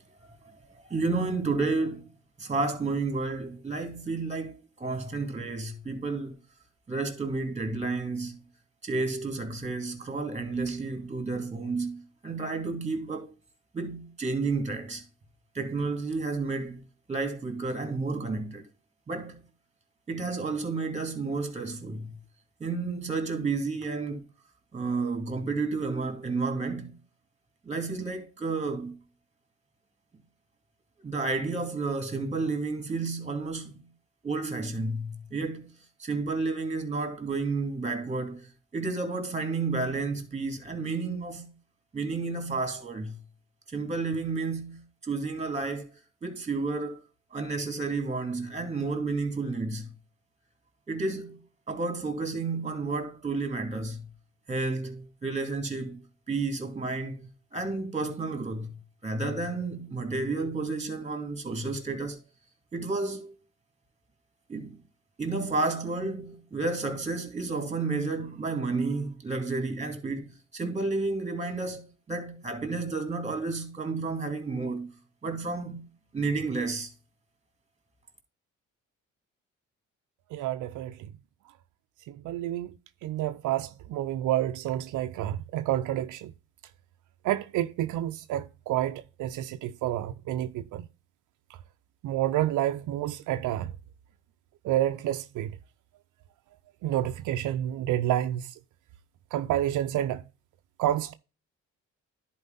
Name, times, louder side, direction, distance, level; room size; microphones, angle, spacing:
voice 1, 0.9-2.1 2.4-6.3 6.9-8.4 8.8-13.3 13.7-15.0 15.5-16.8 17.1-18.6 19.1-19.4 20.1-22.1 22.6-24.2 24.7-26.9 27.6-29.0 31.0-33.9 34.2-35.7 36.0-41.5 41.9-43.2 43.7-45.9 46.2-47.0 47.3-49.9 50.9-51.4 51.7-54.0 54.5-56.0 56.3-58.7 59.0-62.2 62.7-63.3 64.5-64.8 65.2-74.9 75.2-75.9 76.1-76.9, right 3 dB, 20° right, 2.5 m, -31 dB
voice 2, 80.3-81.1 82.1-82.7 83.0-86.3 87.2-90.8 92.0-93.7 94.6-95.5 96.8-98.5 99.3-100.2 100.8-101.1, right 12 dB, 80° right, 0.6 m, -29 dB
10.5 x 4.6 x 3.9 m
cardioid pair, 90°, 30 cm